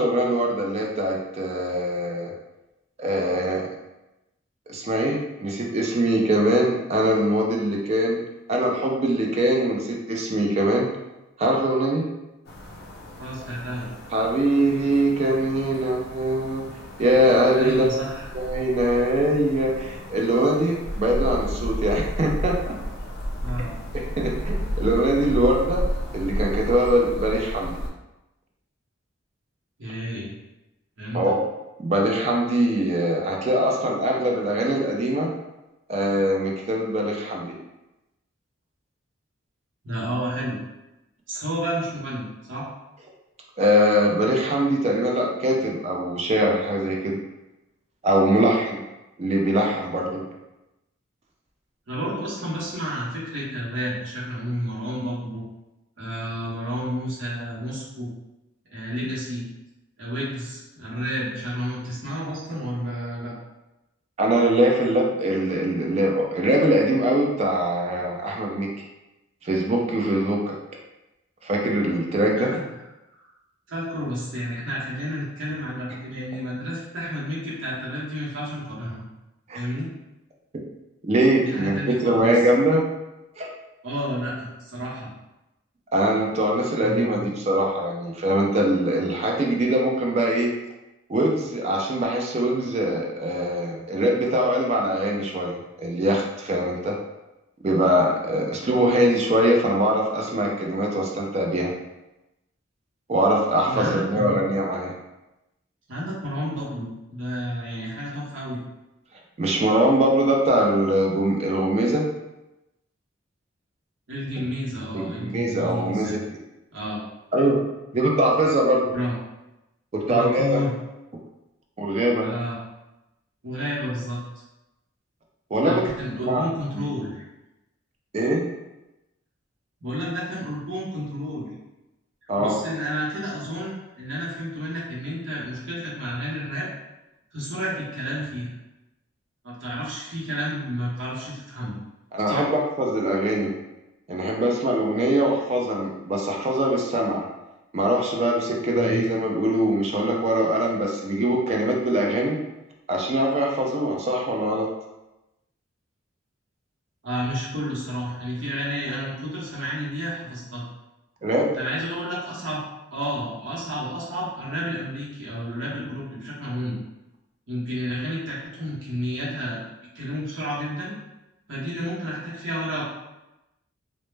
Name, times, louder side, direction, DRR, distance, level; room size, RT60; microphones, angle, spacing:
voice 1, 0.0-2.3 3.0-3.7 4.7-8.2 8.5-10.9 11.4-12.0 14.1-16.6 17.0-18.0 18.3-22.8 24.2-25.8 26.1-27.7 31.1-31.4 31.8-35.3 35.9-37.6 43.6-47.2 48.0-48.8 49.2-50.2 64.2-68.7 69.4-70.5 71.4-72.5 79.5-79.6 81.0-82.8 83.4-83.5 85.9-90.5 91.1-97.0 97.6-101.7 103.1-104.9 109.4-112.1 114.9-116.2 117.3-117.6 117.9-118.9 119.9-120.6 121.8-122.3 125.5-125.9 126.2-126.4 126.7-126.8 128.1-128.5 132.3-132.5 142.1-143.5 144.1-147.2 147.7-152.4 152.9-154.7 161.2-161.6, right 1 dB, 35° right, 0 dB, 0.4 m, -22 dB
sound 1, 12.5-27.9, equal, 50° left, 0.4 m, -32 dB
voice 2, 13.2-13.9 17.6-18.3 23.4-23.7 29.8-30.4 31.0-31.2 39.8-40.6 41.3-42.7 48.3-48.6 51.9-55.4 56.0-58.1 58.7-59.4 60.0-63.3 72.4-72.6 73.2-73.3 73.7-79.0 79.5-79.9 81.4-82.4 83.8-85.1 86.8-87.3 103.6-104.4 105.9-108.6 114.1-116.2 116.7-117.0 118.9-119.2 120.0-120.7 122.2-122.6 123.4-124.2 125.6-127.2 129.8-131.5 132.3-136.7 137.3-138.5 139.4-141.7 142.3-142.5 148.8-149.0 157.0-160.6 161.5-162.6 162.9-166.8 167.5-169.6 169.9-171.0 171.5-172.8, equal, 75° right, -6 dB, 0.8 m, -30 dB
2.0 x 2.0 x 3.1 m, 0.95 s
head